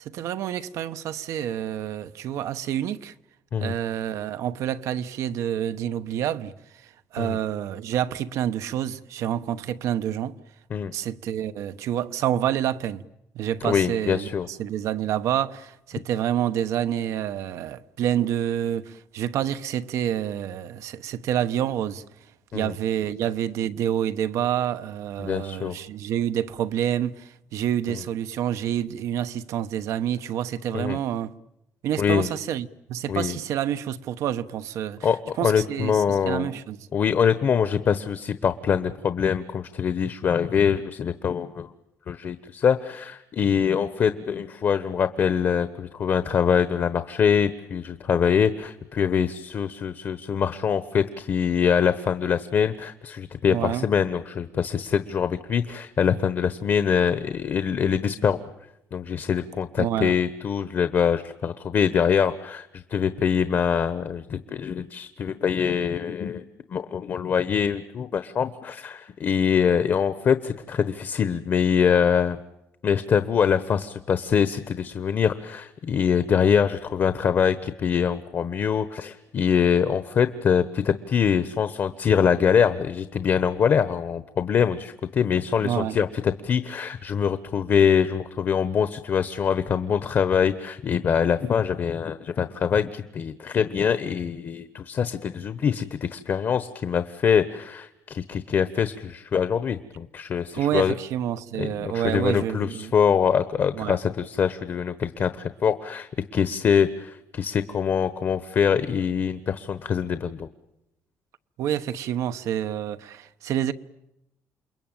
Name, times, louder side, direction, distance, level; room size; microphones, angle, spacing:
voice 1, 0.0-3.1 3.6-10.3 10.9-13.0 13.3-22.0 22.5-31.3 31.8-35.1 35.4-36.8 53.5-53.9 59.8-60.2 85.6-86.0 100.5-102.9 103.7-104.0 111.6-113.7, right 10 dB, 80° right, 1.0 m, -28 dB
voice 2, 13.6-14.5 22.5-22.7 25.2-25.8 27.9-28.0 30.7-31.0 32.0-32.3 33.1-33.4 35.0-36.5 36.9-41.7 42.1-58.4 58.9-66.4 66.7-72.4 72.8-100.9 101.6-110.5, left 7 dB, 50° left, 1.1 m, -24 dB
28.5 x 22.0 x 9.0 m
cardioid pair, 125°, 5 cm